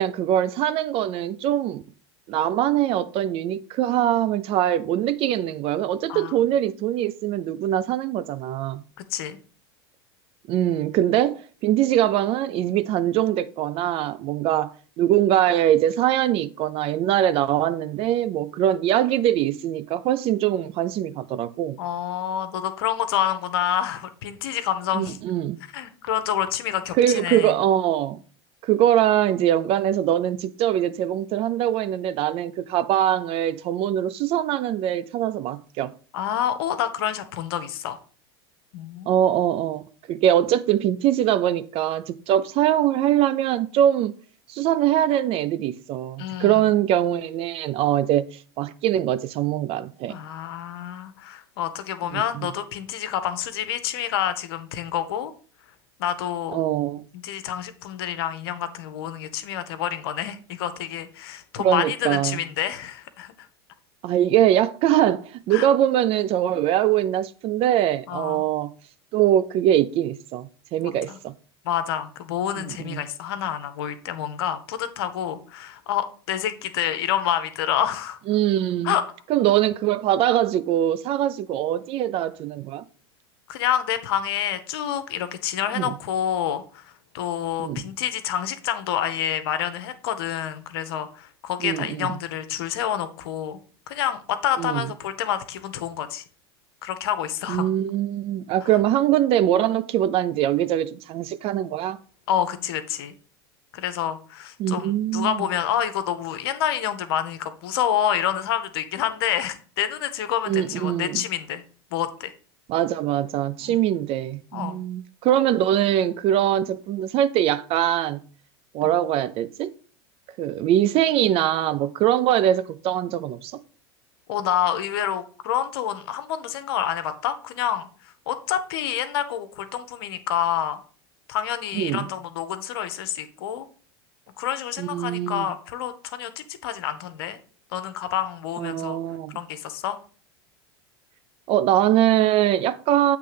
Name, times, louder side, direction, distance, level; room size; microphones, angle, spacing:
voice 1, 0.0-1.8 2.3-8.8 10.5-21.8 24.9-25.6 27.0-28.2 28.6-35.9 39.1-39.8 40.1-44.1 44.5-50.2 52.1-52.5 56.5-57.0 61.6-62.4 64.0-68.7 69.1-71.3 72.6-73.0 78.3-78.9 79.3-82.8 85.7-86.0 87.6-87.8 91.6-92.1 94.6-94.9 97.5-102.0 104.6-105.5 110.5-111.2 112.7-118.2 118.7-119.7 120.4-123.6 131.7-132.1 134.8-135.5 138.6-139.4 141.5-143.2, right 12 dB, 45° right, 0.5 m, -22 dB
voice 2, 21.8-25.2 25.7-27.5 36.1-38.0 38.7-39.1 46.2-46.6 50.1-55.3 56.0-56.6 57.1-63.3 65.5-65.7 68.1-68.4 70.8-71.2 71.6-78.2 78.8-79.0 83.5-93.6 93.9-96.2 96.8-97.7 98.6-98.7 102.3-103.1 103.7-111.6 111.9-112.3 113.6-113.8 114.5-114.8 118.8-118.9 124.3-127.9 128.3-130.8 131.3-133.7 134.4-137.4 137.7-139.0 139.3-140.0, left 10 dB, 70° left, 0.9 m, -28 dB
7.7 x 3.3 x 5.0 m
hypercardioid pair, 90°, 13 cm